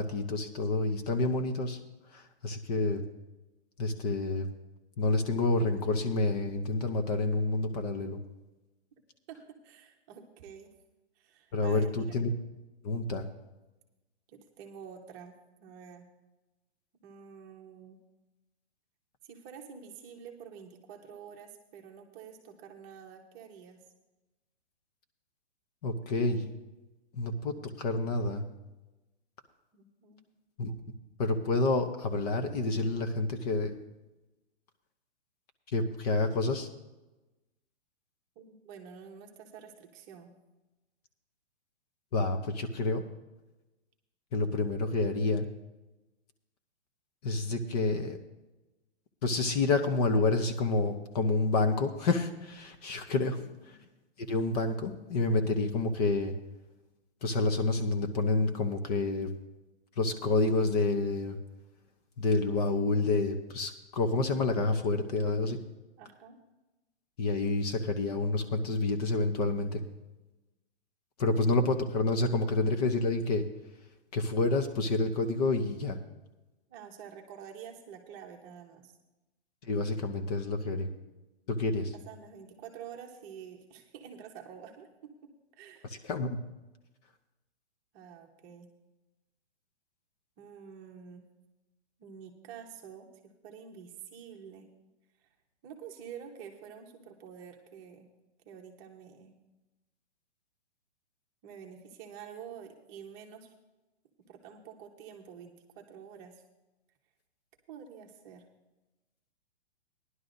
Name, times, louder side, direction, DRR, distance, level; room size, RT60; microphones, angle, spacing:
voice 1, 0.0-1.8 2.1-3.0 3.8-4.5 5.0-8.2 11.5-12.3 12.8-13.3 25.8-26.5 27.1-28.4 30.6-30.7 31.2-33.7 35.7-36.7 42.1-43.0 44.3-45.5 47.2-48.2 49.2-53.4 53.7-53.8 54.2-56.3 57.2-59.3 60.0-61.4 62.2-65.6 67.2-69.8 71.2-73.4 74.1-76.0 79.6-80.9 81.5-81.9 85.9-86.4, left 3 dB, 35° left, 7 dB, 0.9 m, -28 dB
voice 2, 9.6-10.7 11.2-12.2 14.3-16.1 17.0-18.0 19.2-23.8 29.7-30.2 38.4-40.3 66.0-66.4 76.7-78.9 81.9-86.0 87.9-88.7 90.4-91.3 92.0-94.7 95.6-98.1 98.4-99.4 101.4-103.5 104.3-106.4 107.7-108.4, right 7 dB, 20° right, 2 dB, 1.0 m, -48 dB
18.0 x 11.0 x 2.6 m, 1.0 s
hypercardioid pair, 160°, 33 cm